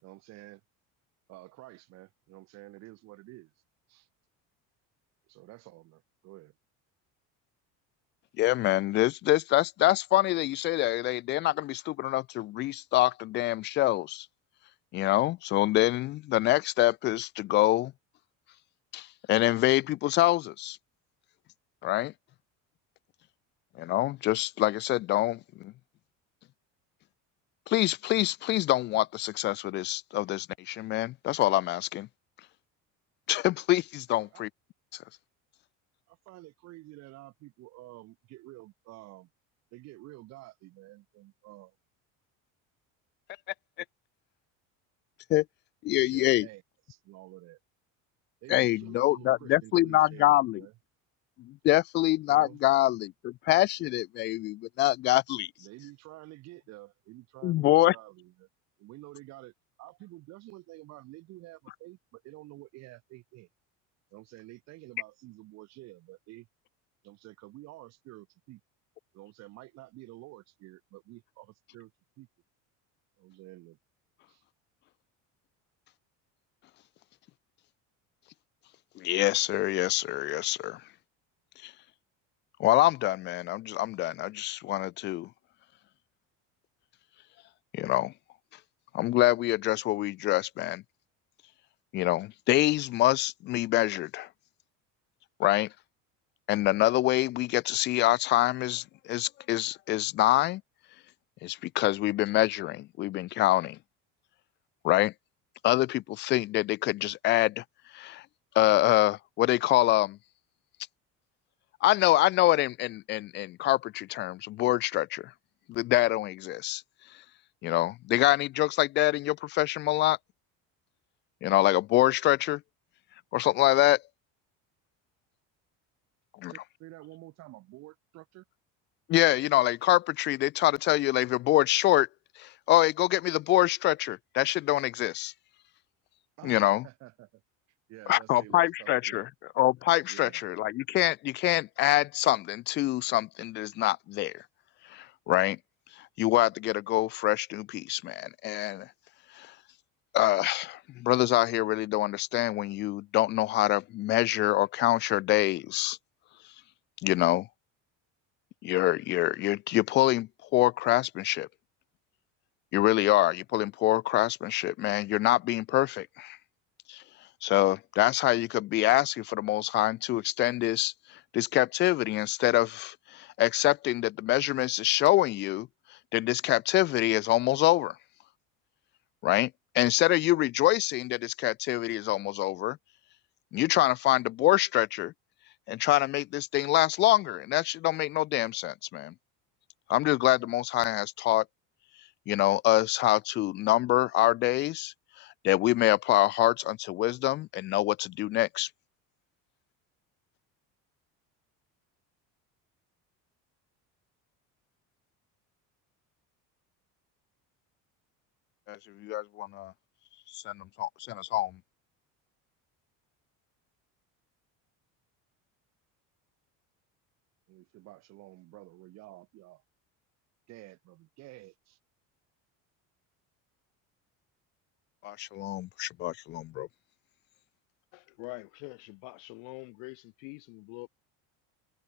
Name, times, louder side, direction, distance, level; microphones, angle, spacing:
voice 1, 0.0-0.6 1.3-3.5 3.9-4.1 5.3-6.5 34.1-34.4 36.1-39.3 39.7-41.8 46.0-46.6 46.9-47.6 48.4-50.7 52.3-52.6 55.6-58.5 58.8-59.5 59.8-63.5 64.1-66.5 67.0-68.6 69.1-71.9 72.2-72.3 73.2-73.8 74.3-74.4 126.5-128.4 136.4-137.4 137.9-139.3 140.1-140.4 217.5-219.6 220.5-221.8, right 18 dB, 50° right, 2.5 m, -49 dB
voice 2, 8.4-14.3 14.9-17.9 18.9-20.8 21.8-22.1 23.8-25.7 27.7-32.1 33.3-34.5 45.3-45.4 45.8-46.5 48.5-50.6 51.4-55.5 57.4-57.9 79.0-80.8 81.6-81.7 82.6-85.3 87.7-88.1 88.9-90.8 91.9-94.3 95.4-95.7 96.5-100.6 101.4-103.8 104.8-105.1 105.6-107.6 107.9-108.2 108.6-110.2 111.8-115.3 115.7-116.8 117.6-120.2 121.4-122.6 123.3-124.0 126.4-126.5 129.1-132.1 132.4-135.3 136.4-136.8 138.1-139.3 139.6-144.4 144.9-145.6 146.2-148.9 149.4-149.5 150.1-156.0 157.0-157.5 158.6-161.5 162.7-166.4 166.9-167.0 167.4-170.9 171.3-175.7 176.1-178.0 179.2-182.8 183.5-185.1 185.7-189.1 189.9-191.4 192.3-198.7 208.7-209.7 210.3-211.5 225.0-226.7, left 16 dB, 30° left, 0.4 m, -25 dB
voice 3, 227.9-230.9, left 30 dB, 65° left, 1.7 m, -44 dB
cardioid pair, 175°, 35 cm